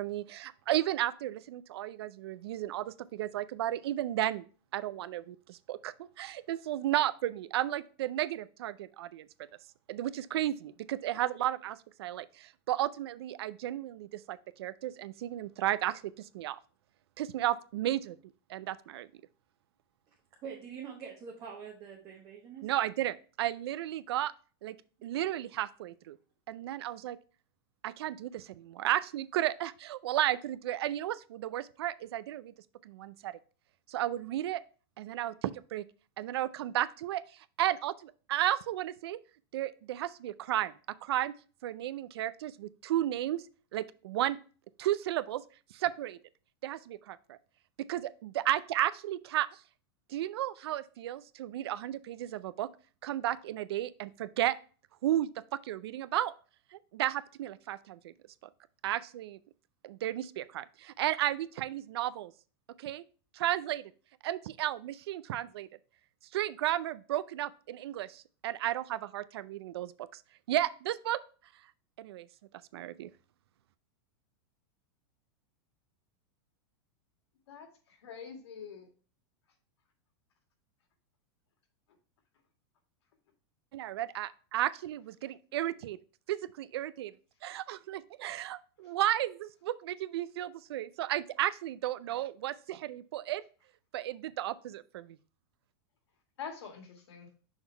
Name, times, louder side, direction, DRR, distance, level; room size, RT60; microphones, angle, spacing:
voice 1, 0.0-4.4 4.7-9.3 9.9-16.6 17.2-18.2 18.5-19.1 22.6-24.3 24.6-24.7 25.0-26.2 26.5-27.2 27.8-32.5 32.8-33.3 33.9-34.6 35.0-35.8 36.2-37.2 37.6-39.2 39.5-40.7 41.0-41.3 41.6-43.4 43.7-44.4 44.8-45.4 45.7-46.2 46.6-47.4 47.9-49.5 50.1-52.7 53.0-54.5 55.0-55.3 55.6-56.3 56.7-58.1 58.8-59.4 59.8-62.3 62.8-63.0 63.3-63.8 64.2-65.7 66.3-70.2 70.5-71.2 72.0-72.3 72.7-73.1 83.7-86.0 86.3-87.1 87.4-93.4 93.9-95.2, right 13 dB, 70° right, 15 dB, 0.4 m, -33 dB
voice 2, 20.4-22.7, right 7 dB, 25° right, -1 dB, 0.9 m, -44 dB
voice 3, 77.5-78.9 96.4-97.3, left 6 dB, 80° left, 4 dB, 1.9 m, -45 dB
6.2 x 3.8 x 4.5 m, 0.38 s
supercardioid pair, 170°, 14 cm